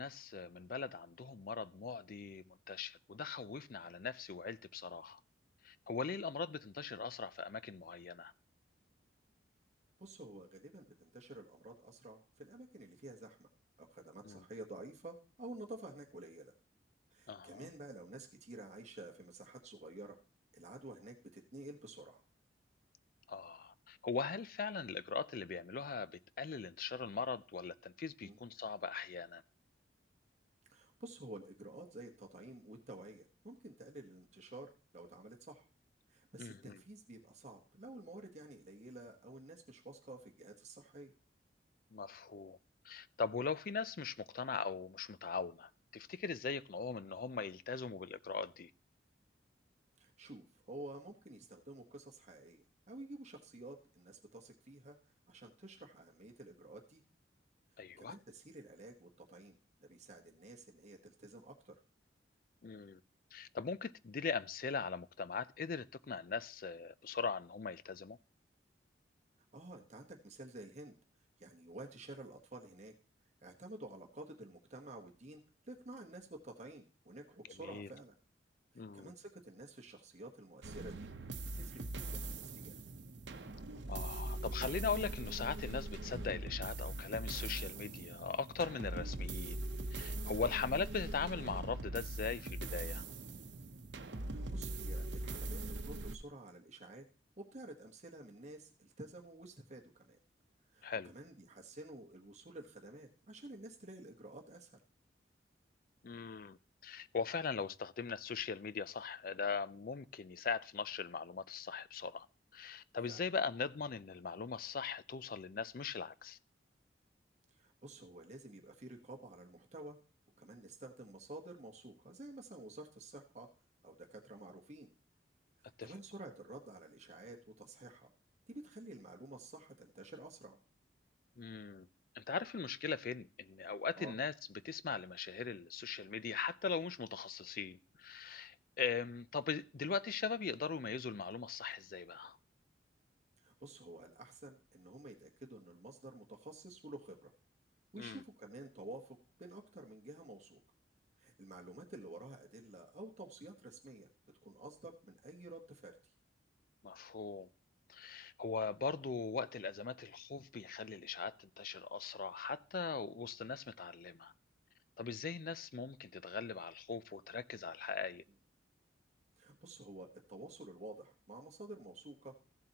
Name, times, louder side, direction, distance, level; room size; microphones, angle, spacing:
voice 1, 0.0-5.2 5.6-8.3 14.3-14.4 17.3-17.7 23.3-29.4 36.4-36.8 41.9-42.6 42.8-48.7 57.8-58.2 62.6-63.0 63.3-68.2 77.6-77.9 78.8-79.1 83.9-89.6 89.9-93.0 100.8-101.1 106.0-106.6 106.8-112.3 112.5-116.4 125.8-125.9 131.4-131.9 132.1-134.3 134.6-142.4 148.0-148.2 156.8-157.5 157.9-164.3 165.0-168.2, left 5 dB, 50° left, 0.4 m, -40 dB
voice 2, 10.0-13.5 13.8-16.5 17.1-20.2 20.5-22.2 28.2-28.4 30.7-35.6 36.1-41.1 50.0-55.0 55.3-57.0 58.0-61.8 69.5-71.0 71.4-72.9 73.4-78.1 78.7-81.1 81.5-82.7 90.3-90.6 94.3-97.0 97.4-100.2 100.7-104.8 113.1-113.3 117.5-120.0 120.4-123.5 123.8-124.9 125.6-128.1 128.5-130.6 134.0-134.1 143.4-147.3 147.9-150.6 151.2-154.1 154.4-156.1 169.4-172.3, right 2 dB, 40° right, 1.2 m, -51 dB
Industrial Creep, 80.6-96.2, right 2 dB, 75° right, 0.9 m, -42 dB
15.0 x 7.4 x 2.9 m
head